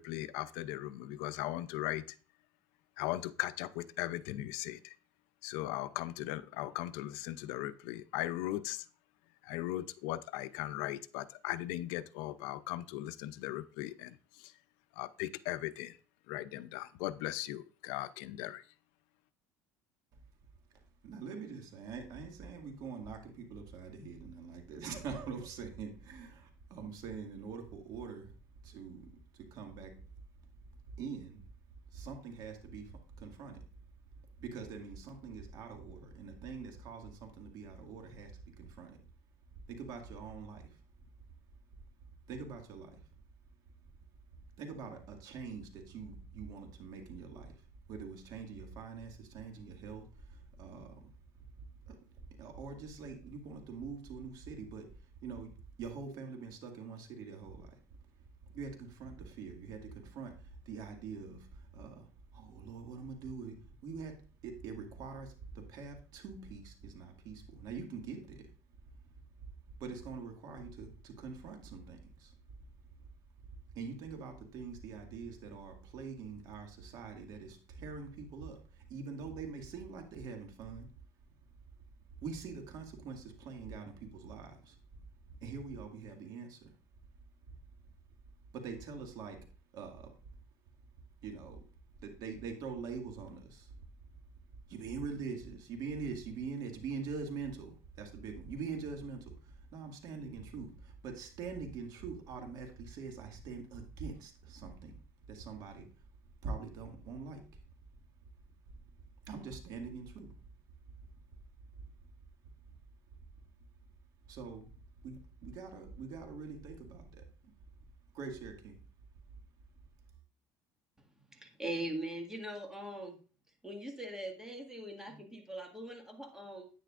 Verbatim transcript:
play after the room because I want to write. I want to catch up with everything you said. So I'll come to the. I'll come to listen to the replay. I wrote. I wrote what I can write, but I didn't get all. But I'll come to listen to the replay and uh, pick everything, write them down. God bless you, King Derek. Now let me just say, I ain't, I ain't saying we going knocking people upside the head and nothing like that. That's not what I'm saying. I'm saying in order for order to to come back in, something has to be confronted, because that means something is out of order, and the thing that's causing something to be out of order has to be confronted. Think about your own life. Think about your life. Think about a, a change that you you wanted to make in your life, whether it was changing your finances, changing your health, um, or just like you wanted to move to a new city, but you know your whole family been stuck in one city their whole life. You had to confront the fear. You had to confront the idea of, uh, oh Lord, what am I gonna do? We had it. It requires the path to peace is not peaceful. Now you can get there, but it's going to require you to to confront some things. And you think about the things, the ideas that are plaguing our society, that is tearing people up. Even though they may seem like they're having fun, we see the consequences playing out in people's lives. And here we are, we have the answer. But they tell us like, uh, you know, that they, they throw labels on us. You being religious, you being this, you being that, you being judgmental. That's the big one. You being judgmental. No, I'm standing in truth. But standing in truth automatically says I stand against something that somebody probably don't won't like. I'm just standing in truth. So we we gotta we gotta really think about that. Great share, King. Amen. You know, um, when you said that, they ain't say we're knocking people out, but when um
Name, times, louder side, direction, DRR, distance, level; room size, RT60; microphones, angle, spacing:
voice 1, 0.0-2.2 3.0-5.0 5.4-8.9 9.4-14.5 15.0-16.0 16.3-18.7, left 15 dB, 80° left, 14 dB, 0.5 m, -38 dB
voice 2, 20.7-28.4 28.6-30.0 30.9-31.4 31.9-33.6 34.4-39.0 39.5-40.8 42.3-43.0 44.6-51.1 51.6-57.8 58.5-68.5 69.8-72.4 73.7-80.9 82.2-84.8 85.4-86.7 87.5-87.6 88.5-89.5 89.7-90.1 91.2-91.6 92.0-93.8 94.7-105.0 105.3-105.9 106.4-107.5 109.2-110.3 111.0-111.1 114.3-114.7 115.0-117.5 118.1-118.8, right 5 dB, 60° right, 4 dB, 2.1 m, -44 dB
voice 3, 121.4-123.2 123.6-126.7, right 1 dB, 5° right, 3 dB, 1.8 m, -41 dB
10.0 x 9.2 x 2.5 m, 0.37 s
cardioid pair, 125°, 7 cm